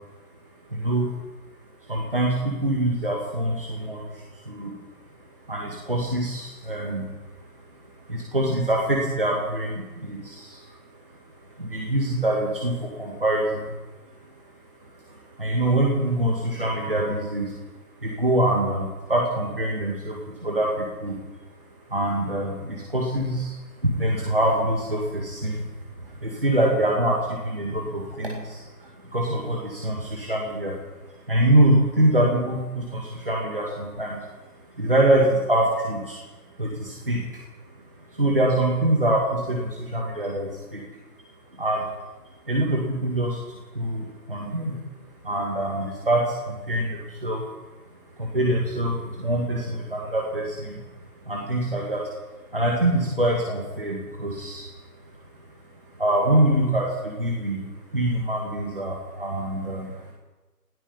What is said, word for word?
You know, sometimes people use their phone so much to, and it causes, um, it causes, it affects their brain. It's, they use it as a tool for comparison. And you know, when people go on social media these days, they go and um, start comparing themselves with other people, and uh, it causes them to have low self-esteem. They feel like they are not achieving a lot of things because of what they see on social media. And you know, things that people post on social media sometimes is either it is half truth or it is fake. So there are some things that are posted on social media that is fake, and a lot of people just go on there and um, they start comparing themselves, compare themselves with one person with another person, and things like that. And I think it's quite unfair because uh, when we look at the way we, we human beings are, and uh,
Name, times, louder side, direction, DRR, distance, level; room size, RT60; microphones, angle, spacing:
voice 1, 1.9-4.0 4.5-4.7 5.5-7.0 8.3-9.7 10.1-10.2 11.7-12.7 13.0-13.5 15.4-17.5 18.2-20.2 20.4-20.7 21.0-21.1 21.9-22.5 22.9-23.3 24.0-25.5 26.2-27.1 27.4-28.3 29.1-29.6 29.8-30.7 31.3-33.0 33.3-34.1 34.8-36.0 36.6-36.7 37.1-37.2 38.2-40.5 41.6-41.8 42.5-43.3 43.8-44.7 45.3-46.2 46.7-46.9 47.2-47.4 48.3-48.9 49.2-50.4 51.3-52.0 52.5-54.6 56.0-56.9 57.2-57.6 57.9-59.9, right 1 dB, 35° right, -2 dB, 2.4 m, -23 dB
18.5 x 14.0 x 5.5 m, 1.2 s
figure-of-eight pair, 175°, 48 cm